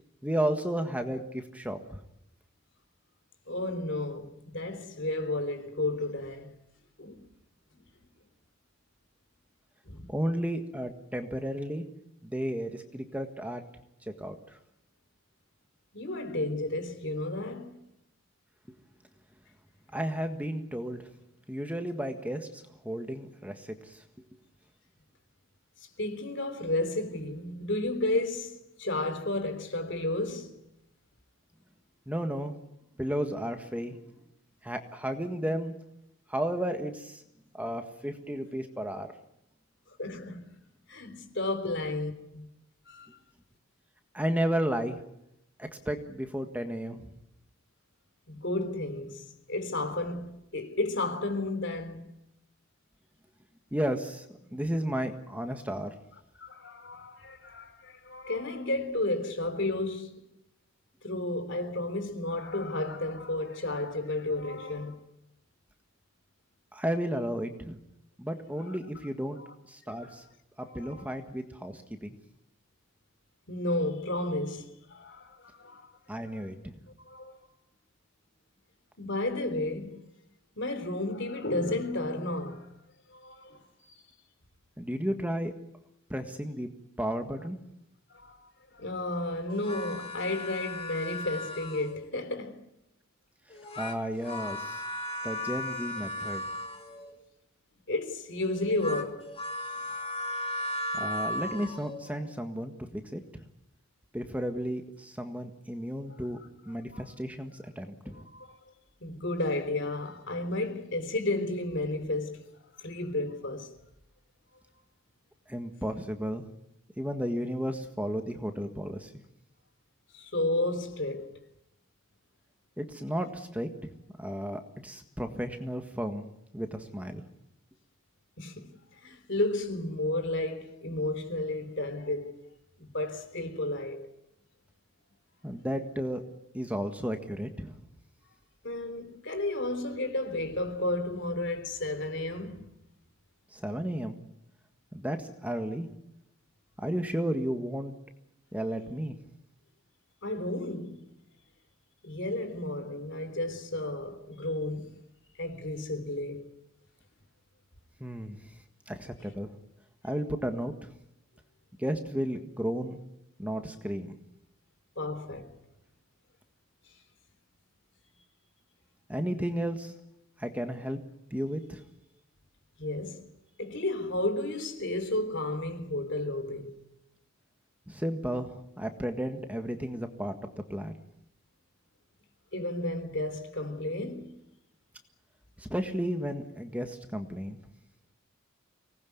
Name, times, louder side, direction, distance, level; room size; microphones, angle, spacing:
voice 1, 0.2-2.0 10.1-11.8 12.2-13.6 14.2-14.3 19.9-21.1 21.5-24.0 32.1-32.5 33.0-34.0 34.6-35.7 36.3-37.2 37.5-39.1 44.1-45.0 45.6-47.0 53.7-55.9 66.7-67.8 68.2-69.4 69.7-70.2 70.6-72.1 76.1-76.7 84.8-85.5 86.1-86.7 87.0-87.6 93.8-94.8 95.2-96.4 100.9-103.2 104.1-106.4 106.6-108.2 115.5-116.4 117.0-119.1 122.8-123.9 124.2-126.2 126.5-127.2 135.4-136.2 136.5-137.8 143.5-144.2 144.9-145.9 146.8-147.9 148.5-149.2 158.0-158.4 158.9-159.5 160.0-160.7 161.8-163.0 163.4-164.2 169.1-169.9 170.4-171.0 171.3-171.8 177.9-180.9 185.6-187.6, equal, 5° right, 1.6 m, -33 dB
voice 2, 3.5-6.5 7.0-7.3 9.9-10.1 15.9-17.8 26.0-30.5 40.0-40.5 40.9-42.5 42.9-43.2 48.3-52.1 56.4-60.2 61.0-65.0 68.6-68.8 69.4-69.5 70.0-70.1 70.7-71.1 73.5-76.0 76.2-76.5 77.0-77.4 79.0-80.1 80.6-82.7 83.1-83.6 88.1-88.5 88.7-92.6 93.6-93.9 95.7-95.8 97.9-99.3 99.9-100.9 106.7-107.1 108.1-108.6 109.0-112.4 112.8-113.8 120.1-121.4 128.4-132.4 132.8-134.1 138.6-142.7 150.2-151.0 152.0-155.0 155.4-156.5 165.0-165.5 172.8-173.3 173.6-176.8 182.5-184.4, left 2 dB, 55° left, 3.5 m, -33 dB
sound 1, 89.5-92.1 93.5-97.2 98.4-102.1, left 1 dB, 25° left, 2.8 m, -36 dB
24.5 x 19.5 x 9.5 m
head